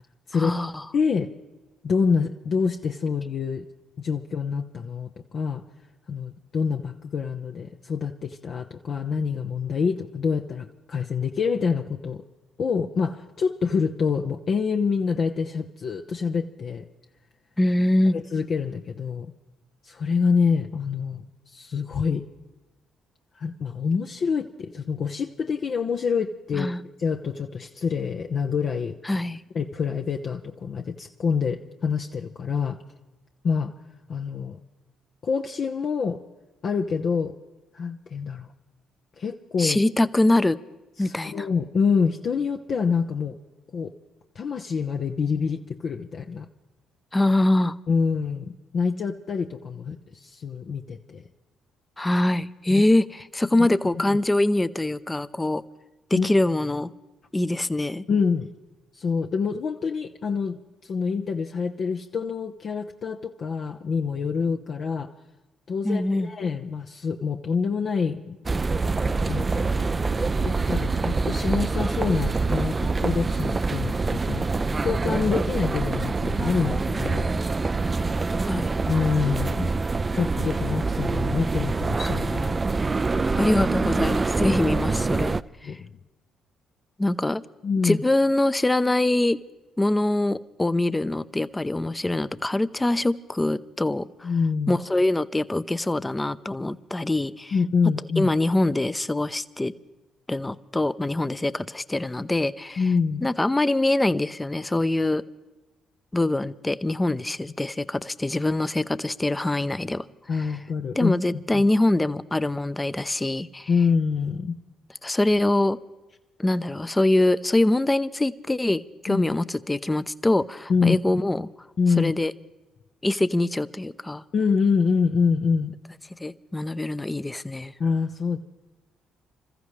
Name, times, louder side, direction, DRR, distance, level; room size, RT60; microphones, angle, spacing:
voice 1, 0.3-0.8 17.6-18.2 26.5-26.8 29.0-29.4 39.6-40.6 41.0-41.5 47.1-47.7 52.0-55.6 56.1-56.9 57.3-58.0 65.8-66.3 78.5-78.7 83.4-85.4 85.6-85.7 87.0-87.4 87.8-89.4 89.8-94.3 94.7-97.5 98.2-99.7 100.3-102.8 103.2-105.2 106.1-110.0 111.0-113.7 115.0-115.8 116.4-121.5 122.0-122.3 123.0-124.2 126.2-127.7, left 1 dB, 15° left, 15 dB, 0.7 m, -24 dB
voice 2, 0.9-1.3 1.8-3.6 4.0-5.6 6.1-12.2 12.6-16.8 18.1-19.3 19.8-22.2 23.4-26.7 27.0-29.0 29.5-32.8 33.4-33.7 34.1-34.6 35.2-36.2 36.6-37.3 37.7-38.5 39.2-39.8 41.0-43.4 43.7-43.9 44.4-46.5 47.9-51.2 52.7-52.8 53.6-53.7 54.0-54.1 56.1-56.3 58.1-58.5 59.0-65.1 65.7-68.4 69.3-69.9 70.4-74.4 74.8-77.4 78.5-79.7 80.1-82.6 85.6-85.9 87.6-88.0 94.2-94.8 97.5-98.3 102.8-103.3 110.3-111.1 111.5-111.6 113.7-114.5 119.1-119.2 120.7-121.0 121.8-122.1 124.3-125.7 127.8-128.4, left 5 dB, 55° left, 4 dB, 0.8 m, -26 dB
sound 1, 68.5-85.4, right 3 dB, 30° right, 0.5 m, -25 dB
27.5 x 14.5 x 3.3 m, 1.1 s
hypercardioid pair, 50°, 0 cm